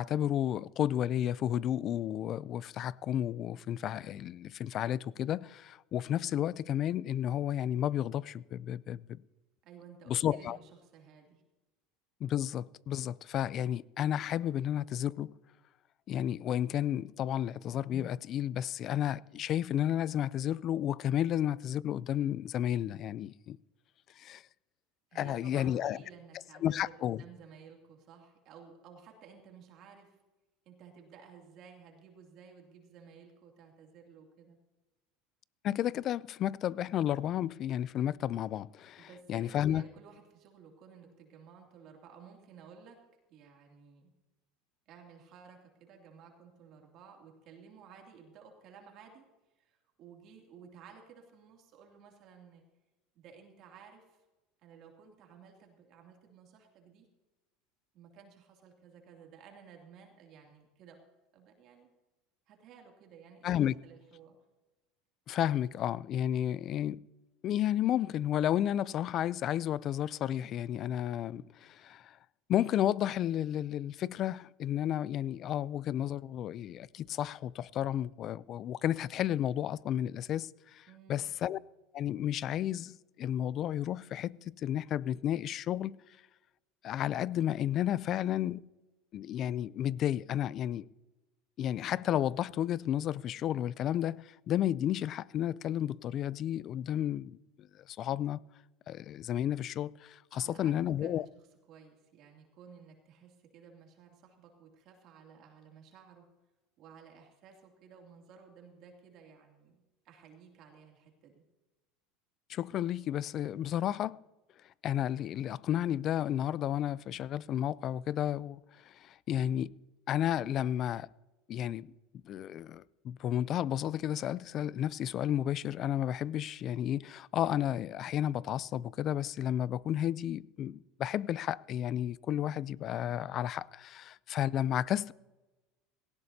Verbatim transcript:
باعتبره قدوة ليّا في هدوءه و وفي تحكُّمه وفي انفع ال في انفعالاته وكده، وفي نفس الوقت كمان إن هو يعني ما بيغضبش ب ب ب ب أيوه، أنت قُلت لي بسرعة. إنه شخص هادي. بالضبط، بالضبط. فيعني أنا حابب إن أنا أعتذر له، يعني وإن كان طبعًا الاعتذار بيبقى تقيل، بس أنا شايف إن أنا لازم أعتذر له، وكمان لازم أعتذر له قدّام زمايلنا يعني هي آآ يعني خطوة تقيلة إنك أقسّم له تعتذر حقّه. قدّام زمايلكم صح؟ أو أو حتى أنت مش عارف أنت هتبدأها إزاي، هتجيبه إزاي وتجيب زمايلكم وتعتذر له وكده. إحنا كده، كده في مكتب إحنا الأربعة في يعني في المكتب مع بعض، بس يعني برضه يعني فاهمة؟ كل واحد في شغله، كون إنكم تتجمعوا أنتم الأربعة ممكن أقول لك يعني اعمل حركة كده جمّعكم أنتم الأربعة واتكلموا عادي، ابدأوا بكلام عادي وجي وتعالَ كده في النُص قُل له مثلًا ده أنت عارف أنا لو كنت عملتك ب عملت بنصيحتك دي ما كانش حصل كذا، كذا، ده أنا ندمان يعني كده ب يعني هاتها له كده يعني فاهمِك. استرسل الحوار. فاهمِك آه، يعني آآ يعني ممكن، ولو إن أنا بصراحة عايز عايزه اعتذار صريح، يعني أنا ممكن أوضّح ال ال ال الفكرة إن أنا يعني آه، وجهة نظره آآ أكيد صح وتُحترم و و وكانت هتحل الموضوع أصلًا من الأساس، إمم. بس أنا يعني مش عايز الموضوع يروح في حتّة إن إحنا بنتناقش شُغل، على قد ما إن أنا فعلًا يعني متضايق، أنا يعني يعني حتى لو وضّحت وجهة النظر في الشغل والكلام ده، ده ما يدّينيش الحق إن أنا أتكلّم بالطريقة دي قدّام صحابنا آآ زمايلنا في الشغل، خاصةً على إن على أنا فكرة أنت وهو شخص كويس، يعني كون إنك تحس كده بمشاعر صاحبك وتخاف على على مشاعره وعلى إحساسه كده ومنظره ده ده كده يعني أحييك عليها الحتّة دي. شكرًا ليكِ، بس بصراحة أنا اللي اللي أقنعني بده النهارده وأنا ف شغّال في الموقع وكده و يعني أنا لمّا يعني ب بمنتهى البساطة كده سألت س نَفْسي سؤال مباشر، أنا ما باحبّش يعني إيه، آه أنا أحيانًا باتعصّب وكده، بس لمّا باكون هادي م باحب الحق، يعني كل واحد يبقى على حق، فلمّا عكست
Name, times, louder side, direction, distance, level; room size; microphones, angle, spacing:
voice 1, 0.0-9.2 10.1-10.6 12.2-15.4 16.1-23.6 24.2-24.4 25.2-26.0 26.6-27.2 35.6-39.8 63.4-63.7 65.3-67.1 67.4-72.2 72.5-81.6 81.9-86.0 86.8-88.6 89.1-90.9 91.6-98.4 98.9-101.3 112.5-114.2 114.8-119.7 120.1-121.1 121.5-121.9 122.2-135.1, left 11 dB, 45° left, 0.4 m, -32 dB
voice 2, 9.6-11.4 25.1-30.2 30.6-34.6 39.0-44.1 44.9-49.3 49.6-52.7 53.1-54.2 54.6-57.1 57.9-61.0 61.3-61.9 62.5-64.4 80.9-81.3 100.3-106.3 106.8-111.4, right 6 dB, 50° right, 2.6 m, -55 dB
18.0 x 16.0 x 2.8 m
supercardioid pair, 120°, 0 cm